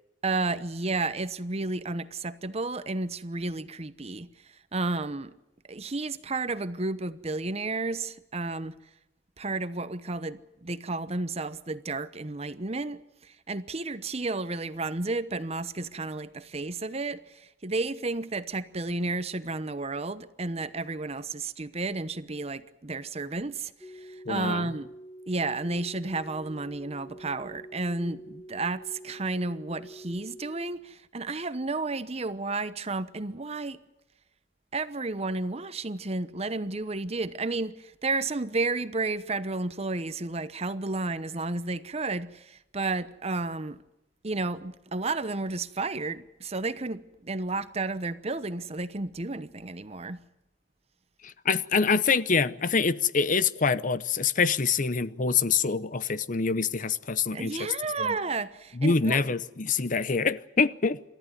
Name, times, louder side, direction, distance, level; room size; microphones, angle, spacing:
voice 1, 0.2-4.3 4.7-5.3 5.7-8.8 9.4-24.9 25.3-33.8 34.7-43.8 44.2-50.2 57.3-59.2, right 3 dB, 35° right, 0.9 m, -32 dB
sound 1, 23.8-30.6, right 1 dB, ahead, 0.8 m, -46 dB
voice 2, 24.3-24.7 51.2-58.1 58.8-61.0, left 5 dB, 45° left, 0.7 m, -26 dB
28.5 x 14.0 x 9.5 m
head